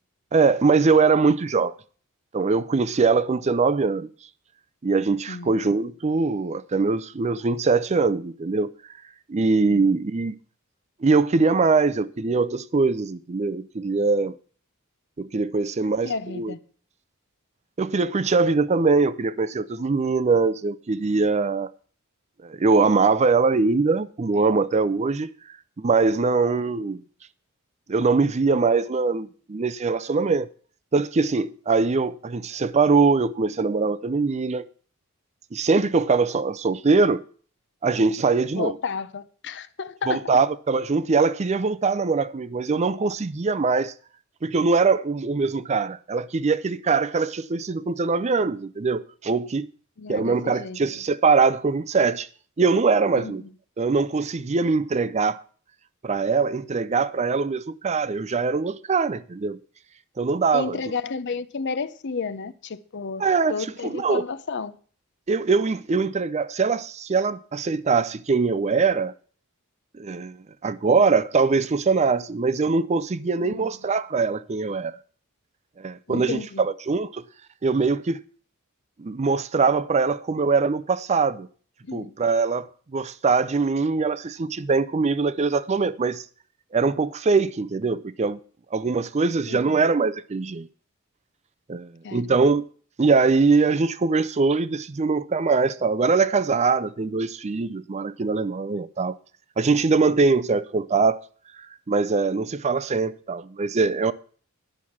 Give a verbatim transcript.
É, mas eu era muito jovem. Então eu conheci ela com dezenove anos. E a gente ficou Hum. junto até meus, meus vinte e sete anos, entendeu? E, e, e eu queria mais, eu queria outras coisas, entendeu? Eu queria, eu queria conhecer mais Curtir a vida. coisas. Eu queria curtir a vida também, eu queria conhecer outras meninas, eu queria. Eu amava ela ainda, como amo até hoje, mas não. Eu não me via mais na- nesse relacionamento. Tanto que, assim, aí eu, a gente se separou, eu comecei a namorar outra menina, e sempre que eu ficava sol- solteiro, a gente saía de novo. Voltava. Voltava, ficava junto, e ela queria voltar a namorar comigo, mas eu não conseguia mais, porque eu não era o, o mesmo cara. Ela queria aquele cara que ela tinha conhecido com dezenove anos, entendeu? Ou que, que Não era é o mesmo desse cara que tinha jeito. se separado com vinte e sete. E sete. E eu não era mais o mesmo. Hum. Então eu não conseguia me entregar pra ela, entregar pra ela o mesmo cara. Eu já era um outro cara, entendeu? Então não E dava. entregar também o que merecia, né? Tipo, É, toda tipo, não. essa noção. Eu, eu, eu entregar. Se ela, se ela aceitasse quem eu era, agora talvez funcionasse, mas eu não conseguia nem Hum. mostrar pra ela quem eu era. Quando a gente Entendi. ficava junto, eu meio que mostrava pra ela como eu era no passado, tipo, pra ela gostar de mim e ela se sentir bem comigo naquele exato momento, mas era um pouco fake, entendeu? Porque al- algumas coisas já não Uhum. eram mais daquele jeito. É. Então, e aí a gente conversou e decidiu não ficar mais, tal. Agora ela é casada, tem dois filhos, mora aqui na Alemanha, tal. A gente ainda mantém um certo contato, mas é, não se fala sempre, tal. Mas é, é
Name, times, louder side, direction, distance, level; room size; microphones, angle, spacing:
voice 1, 0.3-1.7 2.3-4.1 4.8-8.7 9.3-10.4 11.0-14.3 15.2-16.5 17.8-21.7 22.4-25.3 25.8-27.0 27.9-30.5 30.9-34.7 35.5-37.2 37.8-38.8 40.1-43.9 44.4-49.7 50.1-52.3 52.6-53.4 53.8-55.4 56.0-59.6 60.2-60.8 63.2-63.5 63.8-64.3 65.3-69.1 70.0-70.4 70.6-75.0 75.8-77.3 77.6-78.2 79.0-81.5 81.9-82.7 82.9-86.2 86.7-88.4 88.7-90.7 91.7-92.7 93.0-99.2 99.6-101.2 101.9-104.1, right 4 dB, 30° right, 0.4 m, -22 dB
voice 2, 15.8-16.6 38.5-40.3 50.0-50.8 53.2-53.5 60.5-63.2 63.5-64.8 73.4-73.6 76.1-76.7 81.8-82.1 89.5-89.8 92.0-92.2, left 5 dB, 55° left, 0.6 m, -32 dB
10.5 x 6.3 x 7.1 m
head